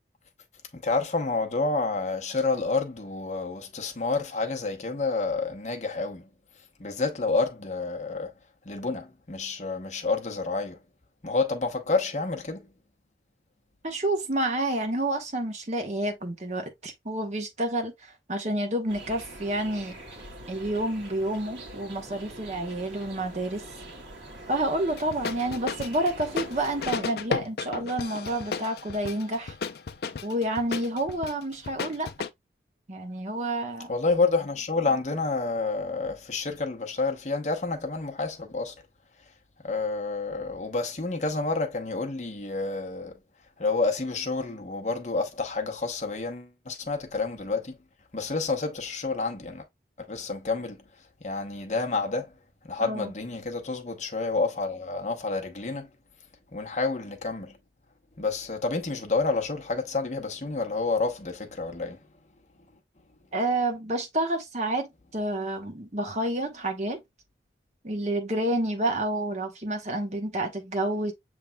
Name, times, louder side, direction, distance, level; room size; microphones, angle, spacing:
voice 1, 0.7-6.3 6.8-8.3 8.6-10.8 11.2-12.7 33.9-38.7 39.6-43.2 43.6-47.8 48.1-49.6 50.0-50.8 51.2-52.3 52.6-55.9 56.5-57.6 58.2-62.0, left 3 dB, 40° left, 0.9 m, -29 dB
voice 2, 13.8-20.0 20.5-23.6 24.5-29.5 30.2-32.3 32.9-33.9 52.8-53.1 63.3-67.0 67.8-71.1, right 1 dB, 40° right, 0.9 m, -29 dB
sound 1, 18.9-26.9, right 1 dB, 85° right, 1.6 m, -44 dB
sound 2, 25.0-32.3, left 5 dB, 60° left, 0.4 m, -34 dB
6.6 x 3.4 x 2.2 m
head